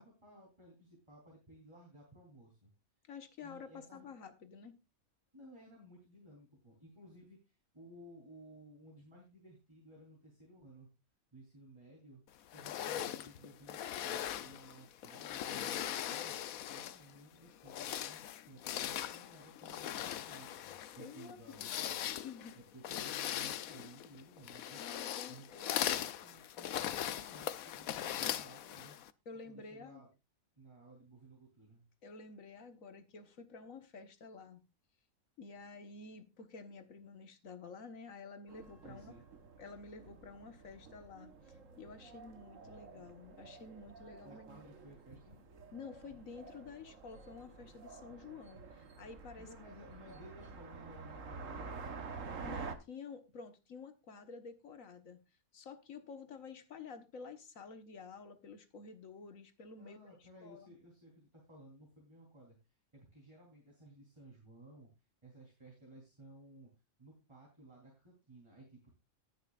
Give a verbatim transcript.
Dava para o prédio principal para depois largar para o almoço. Acho que a hora e passava essa... rápido, né? Não, era muito dinâmico, pô. Inclusive, o, o, um dos mais divertidos era no terceiro ano do ensino médio. Eu lembrei a... na aula de bovinocultura. Eu lembrei agora que eu fui para uma festa lá. E aí, porque a minha prima não estudava lá, né? Aí ela me levou para uma, ela me levou para uma festa lá. E eu achei muito legal. Achei muito legal mesmo. Não, foi dentro da escola, foi uma festa de São João. Aí parece que tinha, pronto, tinha uma quadra decorada. Só que o povo estava espalhado pelas salas de aula, pelos corredores, pelo ah, meio da escola. Eu sei, eu sei o que tu tá falando, não foi bem uma quadra. É porque geralmente essas de São João, essas festas, elas são no pátio lá da cantina. Aí, tipo,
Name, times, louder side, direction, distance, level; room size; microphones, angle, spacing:
voice 1, 0.0-2.7 3.4-4.1 5.3-10.9 11.3-12.2 12.5-16.4 16.7-22.1 22.6-24.8 25.3-29.0 29.4-30.1 30.6-31.9 38.8-39.2 44.2-45.4 49.4-51.7 59.8-62.6 62.9-64.9 65.2-66.7 67.0-69.0, right 1 dB, 20° right, 3.6 m, -57 dB
voice 2, 3.1-4.8 21.0-21.8 22.2-22.6 24.8-26.1 29.3-30.0 32.0-34.6 35.4-39.1 39.6-44.6 45.7-49.5 52.4-55.2 55.5-60.8, left 4 dB, 75° left, 1.7 m, -51 dB
Curtains Heavy, 12.5-17.1 17.6-29.1, left 11 dB, 90° left, 1.1 m, -40 dB
sound 1, 38.5-52.7, right 4 dB, 70° right, 1.6 m, -50 dB
20.0 x 6.6 x 2.4 m
omnidirectional pair, 1.4 m